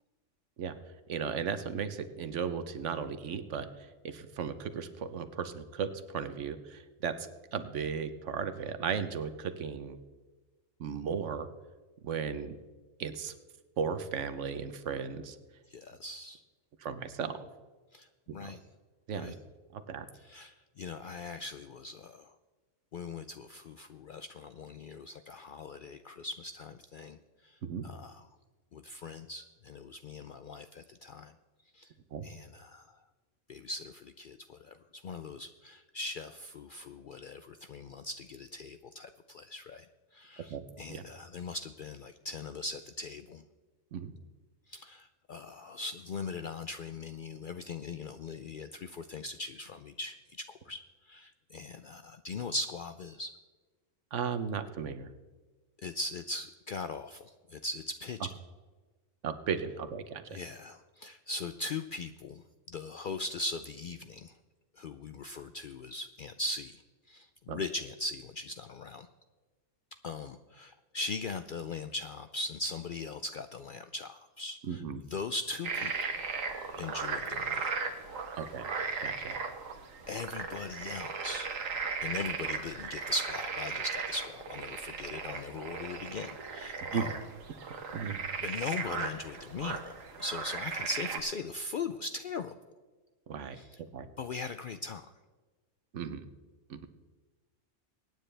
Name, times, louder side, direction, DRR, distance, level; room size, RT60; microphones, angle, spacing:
voice 1, 1.1-3.7 4.0-10.0 10.8-11.5 12.0-12.6 13.0-13.3 13.8-15.4 16.8-17.4 18.4-18.6 19.1-19.3 19.7-20.0 27.6-27.8 32.1-32.3 40.5-40.6 40.9-41.0 43.9-44.1 54.1-55.1 59.2-60.2 67.5-67.6 74.7-75.0 78.4-78.7 79.0-79.4 86.9-87.0 87.9-88.2 93.3-93.6 93.9-94.1 95.9-96.3 96.7-96.9, right 6 dB, 70° right, 11 dB, 1.1 m, -35 dB
voice 2, 15.7-16.4 17.9-18.6 19.1-19.3 20.1-22.3 22.9-27.2 27.4-28.3 28.7-31.3 31.7-31.9 32.2-33.0 33.5-34.8 35.0-39.9 40.1-43.4 44.7-50.2 50.7-53.3 55.8-58.2 60.3-62.4 62.7-64.3 64.8-66.8 67.1-69.1 70.0-75.9 76.8-77.7 79.3-79.4 80.1-81.5 82.0-87.1 88.4-92.6 93.5-93.8 94.2-95.1, left 3 dB, 65° left, 9 dB, 0.5 m, -40 dB
sound 1, 75.6-91.2, right 5 dB, 85° right, 1.5 m, -37 dB
24.0 x 9.3 x 3.3 m, 1.3 s
omnidirectional pair, 1.3 m